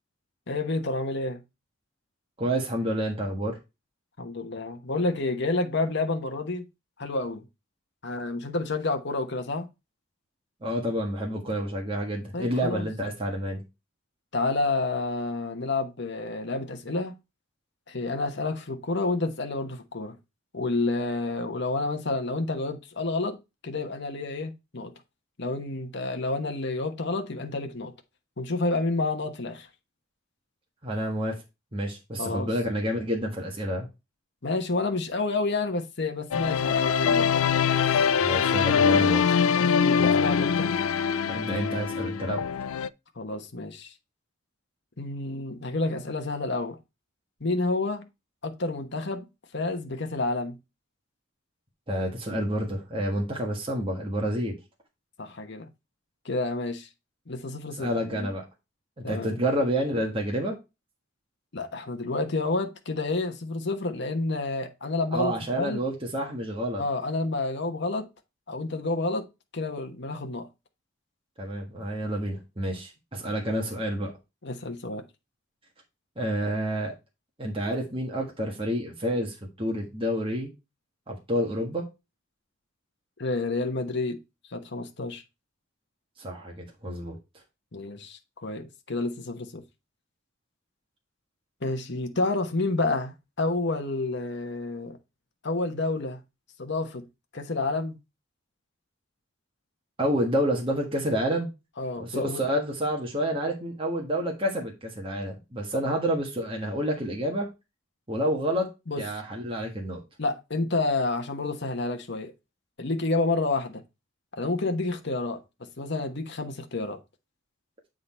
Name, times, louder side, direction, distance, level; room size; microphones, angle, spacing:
voice 1, 0.5-1.4 4.2-6.6 7.0-7.5 8.0-9.7 12.3-12.9 14.3-17.2 17.9-20.2 20.5-23.4 23.6-24.9 25.4-27.9 28.4-29.7 32.2-32.5 34.4-37.4 39.6-40.7 43.2-43.9 45.0-46.8 47.4-48.1 48.4-49.3 49.5-50.6 55.2-55.7 56.2-56.9 57.3-58.3 59.0-59.4 61.5-65.8 66.8-68.1 68.5-69.3 69.5-70.5 74.4-75.0 83.2-84.2 84.5-85.2 87.7-89.6 91.6-95.0 95.4-96.2 96.6-97.1 97.3-98.0 101.8-102.4 108.9-109.0 110.2-112.3 112.8-113.8 114.4-115.4 115.8-117.0, left 2 dB, 55° left, 1.1 m, -29 dB
voice 2, 2.4-3.6 10.6-13.6 30.8-31.4 31.7-33.9 38.2-39.2 41.3-42.4 51.9-54.5 57.8-58.4 59.1-60.5 65.1-66.8 71.4-74.1 76.2-76.9 77.4-80.5 81.1-81.9 86.2-87.2 100.0-101.5 102.0-107.5 108.1-108.7 109.0-110.0, equal, 25° right, 1.4 m, -29 dB
sound 1, 36.3-42.9, left 7 dB, 90° left, 0.4 m, -23 dB
8.2 x 3.8 x 4.3 m
head